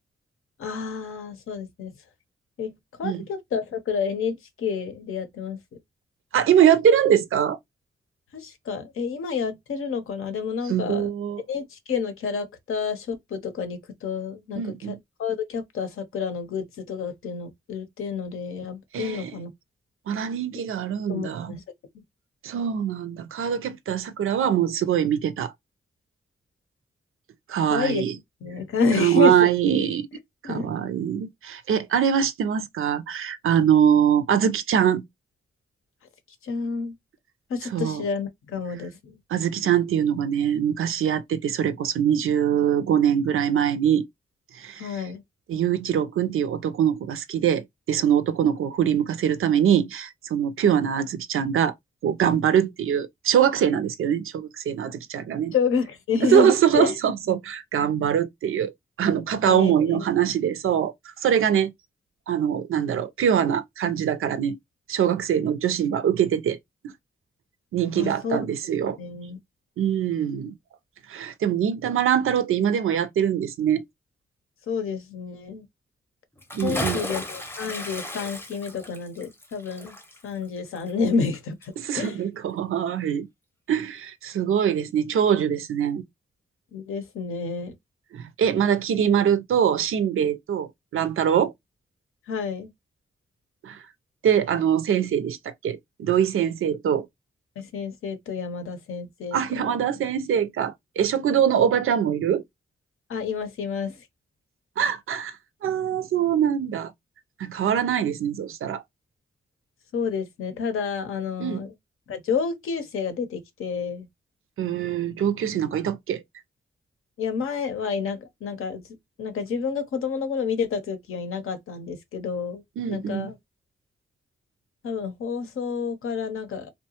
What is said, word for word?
ああ、そうですね。え、カードうん。キャプターさくら エヌエイチケー でやってますよ。あ、今やってるんですか？確か、え、今やってるのかな。でもなんすか、ご エヌエイチケー のキャラクターショップとかに行くと、ー。なんかキャ、うんうん。カードキャプターさくらのグッズとか売ってるの、売ってるので、やってんのかなまだ人気があると思いんだ。ましたけど。そうなんだ。カードキャプターさくらはもうすごい見てた。か可愛いですわいい。ね。可愛かわいいです。いい。かわいい。え、あれは知ってますか？あの、あずきちゃん。あつきちゃん。あ、ちょっと知そう。らないかもですね。あずきちゃんっていうのがね、昔やってて、それこそにじゅうごねんぐらい前に、はい。で雄一郎くんっていう男の子が好きで、で、その男の子を振り向かせるために、そのピュアなあずきちゃんが、こう頑張るっていう、小学生なんですけどね、小学生のあずきちゃんがね。小学そう生。そうそうそう、頑張るっていう、あの、片思いのえ話で、そう、それがね、あの、なんだろう、ピュアな感じだからね、小学生の女子には受けてて、人気ー、あ、があったんそうですよね。うん。でも、忍たま乱太郎って今でもやってるんですね。そうですね。うんうん。今期でさんじゅうさんきめとかなんで、多分さんじゅうさんねんめとか。すごい。すごいですね。長寿ですね。ですね。え、まだきり丸としんべヱと乱太郎はい。で、あの、先生でしたっけ？土井先生と、先生と山田先生あ、山と、田先生か。え、食堂のおばちゃんもいる？あ、います、います。ああ、そうなんだ。変わらないですね、そうしたら。そうですね。ただ、あうん。の、が上級生が出てきて、えー、上級生なんかいたっけ？いや、前はいなか、なんかず、なんか自分が子供の頃見てた時はいなかったんですけど、うんうん。なんか、多分放送からなんか、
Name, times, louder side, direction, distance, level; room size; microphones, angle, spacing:
voice 1, 0.6-1.9 2.6-2.7 3.0-5.6 8.3-11.1 11.5-14.9 15.2-19.5 21.1-21.6 27.7-28.1 28.4-29.5 30.4-30.7 36.4-36.9 37.5-38.9 44.8-45.2 55.5-56.9 59.5-60.0 68.0-68.4 69.0-69.4 74.7-75.6 76.6-80.0 80.2-81.6 81.9-82.2 86.7-87.7 92.3-92.7 97.6-99.4 103.1-104.0 109.9-111.7 112.1-114.1 117.2-118.8 119.2-123.3 124.8-126.7, left 5 dB, 85° left, 0.7 m, -29 dB
voice 2, 6.3-7.6 10.6-11.4 14.5-15.0 18.9-19.3 20.1-21.5 22.4-25.5 27.5-28.2 29.0-30.1 30.4-35.0 37.7-38.0 39.3-44.1 44.6-45.0 45.5-51.7 52.0-55.5 56.2-58.7 59.0-60.9 61.2-61.7 62.3-64.6 64.9-66.6 66.8-66.9 67.7-69.0 69.8-70.5 71.1-73.8 76.5-77.0 81.8-83.3 83.7-86.0 88.1-91.5 93.6-93.8 94.2-97.1 99.3-102.4 104.8-105.4 105.6-106.9 107.4-108.8 111.4-111.6 114.6-116.2 122.8-123.3, right 9 dB, 80° right, 0.5 m, -23 dB
Bathtub (filling or washing) / Splash splatter, 76.4-81.4 81.6-81.7, left 1 dB, 10° left, 0.6 m, -34 dB
2.7 x 2.2 x 2.8 m
cardioid pair, 50°, 21 cm